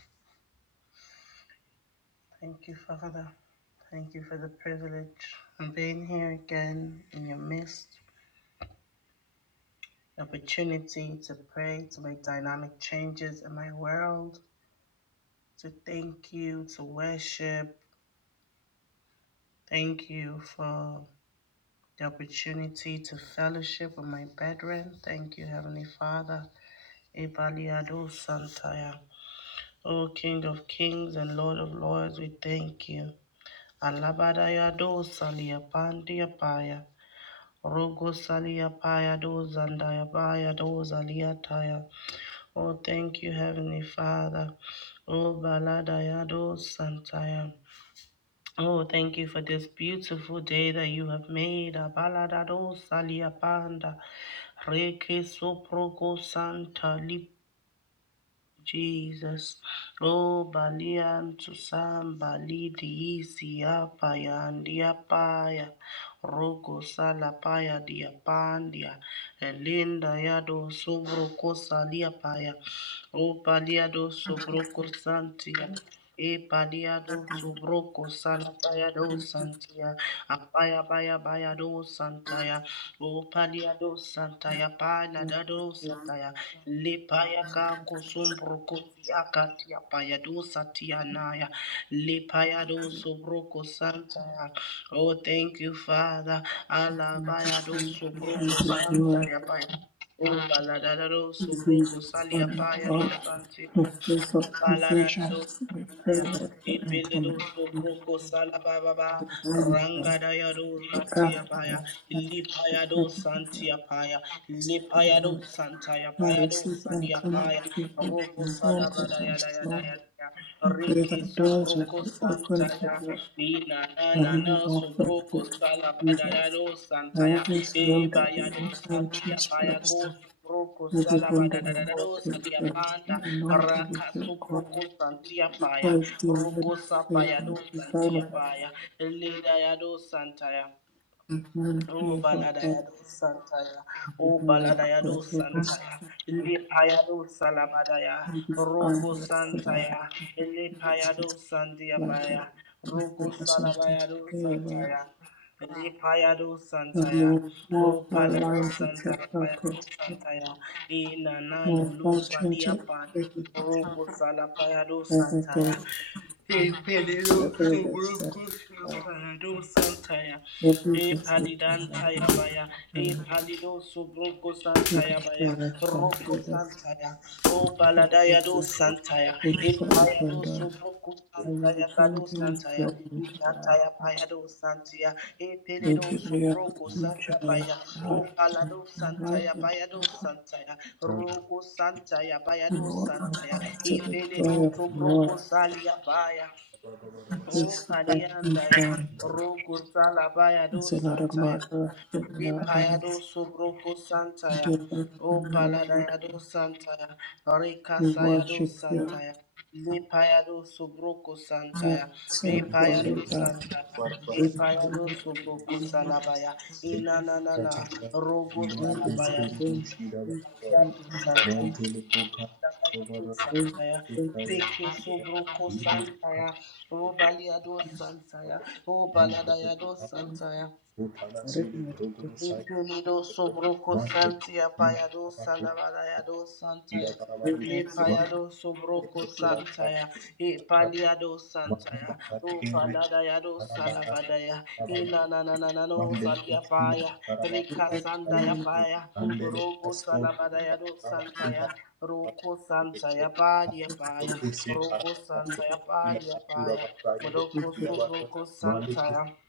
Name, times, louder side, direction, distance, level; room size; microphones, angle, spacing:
voice 1, 1.1-1.4 2.4-3.3 3.9-7.8 10.2-14.3 15.6-17.7 19.7-21.1 22.0-33.1 33.5-36.8 37.1-47.9 48.6-57.2 58.7-75.7 76.2-99.8 100.2-103.7 104.0-104.1 104.6-105.4 106.1-106.4 106.7-130.1 130.4-140.7 141.9-142.8 143.2-146.0 146.3-152.5 152.8-157.3 157.8-163.1 163.5-166.2 166.5-170.7 170.9-182.9 183.2-196.7 197.5-198.8 199.2-201.6 202.4-204.7 205.2-209.3 209.7-212.1 212.4-219.5 220.4-221.7 222.1-224.0 224.5-230.7 231.2-231.3 232.4-237.2 237.6-249.1 249.3-251.7 252.0-256.9 257.2-259.3, left 4 dB, 50° left, 1.9 m, -29 dB
voice 2, 74.3-74.7 75.7-75.8 77.1-77.5 78.3-78.4 79.1-79.5 82.3-82.5 84.5-84.6 85.2-85.3 85.8-86.1 87.4-87.8 88.2-88.3 92.9-93.0 96.9-99.3 101.4-102.0 102.3-103.3 103.7-105.4 105.7-107.4 107.7-107.8 109.4-110.2 110.9-111.8 112.1-112.2 112.9-113.1 113.5-113.7 114.6-114.7 114.9-115.4 115.7-115.9 116.2-120.0 120.6-123.2 124.1-125.5 126.0-126.4 127.1-130.1 130.9-132.7 133.1-134.8 135.8-136.8 137.1-138.4 141.3-142.7 144.2-144.8 145.0-145.8 146.3-146.5 148.3-150.0 152.0-152.4 152.9-154.0 154.3-154.9 156.9-159.8 160.1-160.2 161.6-162.8 163.1-163.4 165.1-165.8 167.4-168.3 168.8-169.0 170.6-172.4 172.9-173.3 174.9-176.6 178.0-178.7 179.4-180.8 181.4-183.7 185.8-186.6 186.9-187.7 187.9-188.2 188.6-189.7 189.9-190.3 192.7-195.4 197.3-199.1 200.7-203.0 204.5-205.0 205.3-206.0 208.0-209.2 211.7-213.6 214.0-214.5 214.8-215.2 215.8-216.3 218.8-219.9 220.2-220.4 220.8-221.2 221.6-221.7 223.5-223.7 224.1-224.4 230.3-230.4 231.4-231.9 232.2-232.3 237.4-238.0 239.4-239.6 243.9-244.0 247.7-248.0 248.3-248.6 249.2-249.3 251.3-251.5 254.2-254.4 255.5-255.6 257.5-257.6, left 1 dB, 5° left, 1.3 m, -29 dB
sound 1, 165.6-166.0 167.2-167.7 168.1-168.6 168.9-169.0 169.8-170.2 170.7-171.2 172.2-172.7 173.0-173.6 174.7-175.2 175.7-176.4 177.4-177.8 178.3-178.8 179.9-180.4 180.7-180.8, left 7 dB, 90° left, 0.6 m, -28 dB
voice 3, 196.8-197.6 198.1-198.2 198.7-198.9 199.2-199.3 212.5-212.6 213.0-213.1 214.0-214.4 216.9-217.0 217.6-218.1 218.6-220.4 220.6-220.7 221.4-222.3 222.9-223.3 224.1-224.6 225.7-226.1 229.1-229.3 231.0-232.6 233.9-234.1 234.8-235.0 235.4-235.5 236.9-237.7 238.1-238.2 239.4-239.9 240.8-240.9 241.7-241.8 242.3-242.9 243.7-244.1 244.8-245.1 246.0-246.9 247.3-247.6 247.9-248.0 248.3-248.8 249.2-250.3 251.0-251.7 254.2-255.0 255.3-255.4 256.0-256.2 256.6-256.8 257.0-257.3 257.8-258.3 258.6-259.0, right 4 dB, 40° right, 0.5 m, -33 dB
16.5 x 12.5 x 2.8 m
head